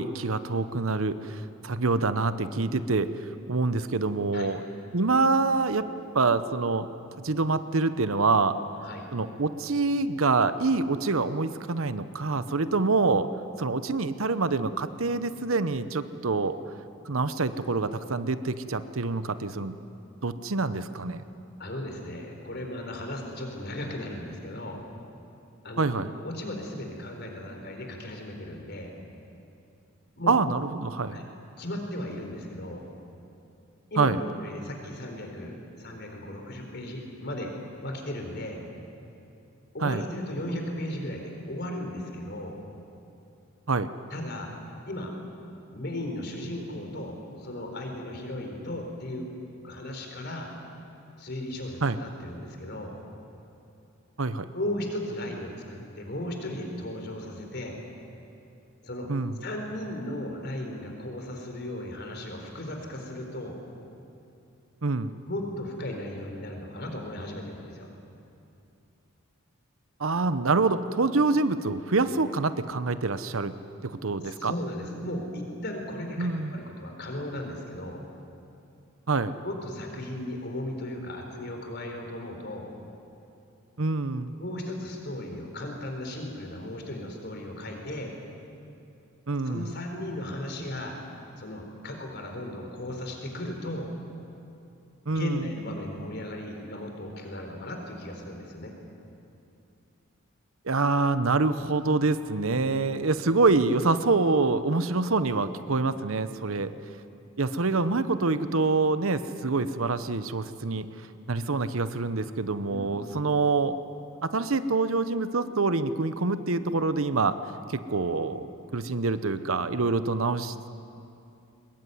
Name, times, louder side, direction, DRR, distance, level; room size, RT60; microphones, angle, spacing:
voice 1, 0.0-3.1 3.5-4.6 4.9-5.9 6.1-6.9 7.2-8.6 9.1-13.3 13.6-16.6 17.0-19.8 20.2-21.2 25.8-26.1 30.3-31.2 34.0-34.2 39.8-40.0 43.7-43.9 51.8-52.0 54.2-54.5 59.1-59.4 64.8-65.1 70.0-73.5 73.8-74.5 76.2-76.6 79.1-79.4 83.8-84.3 89.3-89.7 95.1-95.5 100.6-106.7 107.4-110.9 111.3-113.8 114.2-117.4 117.7-118.5 118.7-120.5, right 3 dB, 75° right, 12 dB, 0.9 m, -26 dB
voice 2, 21.6-24.8 25.6-25.9 26.2-28.9 30.2-30.3 31.1-31.2 31.6-32.8 33.9-34.1 34.4-37.5 37.8-38.6 39.7-42.6 44.1-44.5 44.9-45.1 45.7-49.3 49.6-50.5 51.2-53.0 54.5-57.8 58.8-59.1 59.4-63.6 65.2-67.9 74.2-78.0 79.4-82.7 84.4-88.1 89.4-91.0 91.4-93.9 95.1-98.7 112.7-112.9, left 1 dB, 50° left, 3 dB, 4.2 m, -36 dB
22.5 x 21.0 x 9.5 m, 2.7 s
head